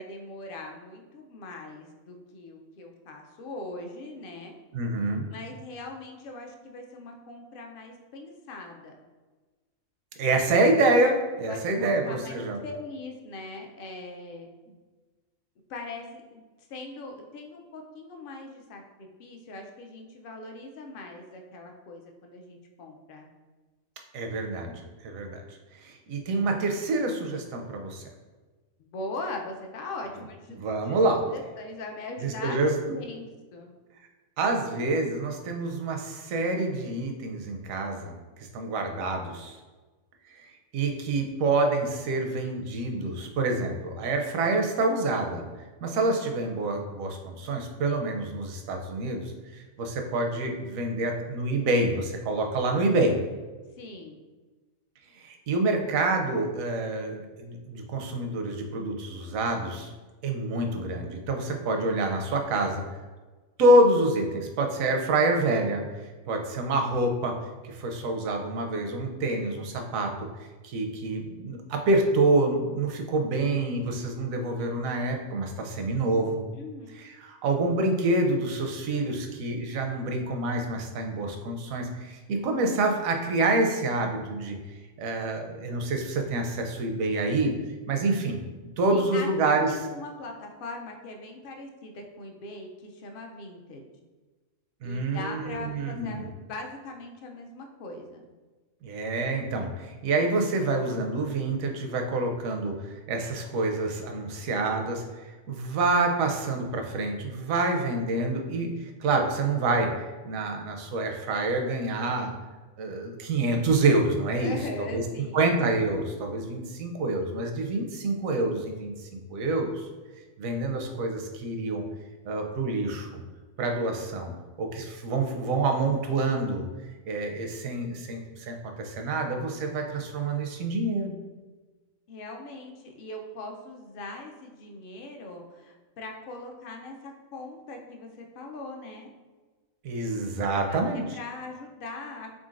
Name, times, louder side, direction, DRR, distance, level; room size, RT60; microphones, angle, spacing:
voice 1, 0.0-4.5 5.3-9.0 11.4-14.5 15.7-16.4 16.7-23.3 28.8-31.0 31.3-33.7 45.9-46.4 53.8-54.2 76.6-77.0 88.9-89.3 89.6-93.8 94.8-98.2 114.4-115.5 132.1-139.1 140.7-142.3, left 2 dB, 65° left, 2 dB, 0.5 m, -40 dB
voice 2, 4.7-5.3 10.2-12.6 24.1-24.8 25.0-25.4 25.8-28.1 30.6-31.2 32.2-32.7 34.4-38.2 38.5-39.6 40.7-45.5 45.8-53.2 55.2-59.9 60.2-62.8 63.6-65.8 66.3-67.3 67.6-70.1 70.6-76.5 77.0-84.6 85.0-87.5 87.9-88.4 88.8-89.7 94.8-96.3 98.8-108.7 109.0-109.9 110.2-112.3 112.8-115.0 115.3-119.8 120.4-121.8 122.2-123.2 123.6-124.3 124.6-126.6 127.1-131.2 139.8-141.0, right 2 dB, 80° right, 3 dB, 1.0 m, -27 dB
3.8 x 3.8 x 2.5 m, 1.3 s
omnidirectional pair, 1.4 m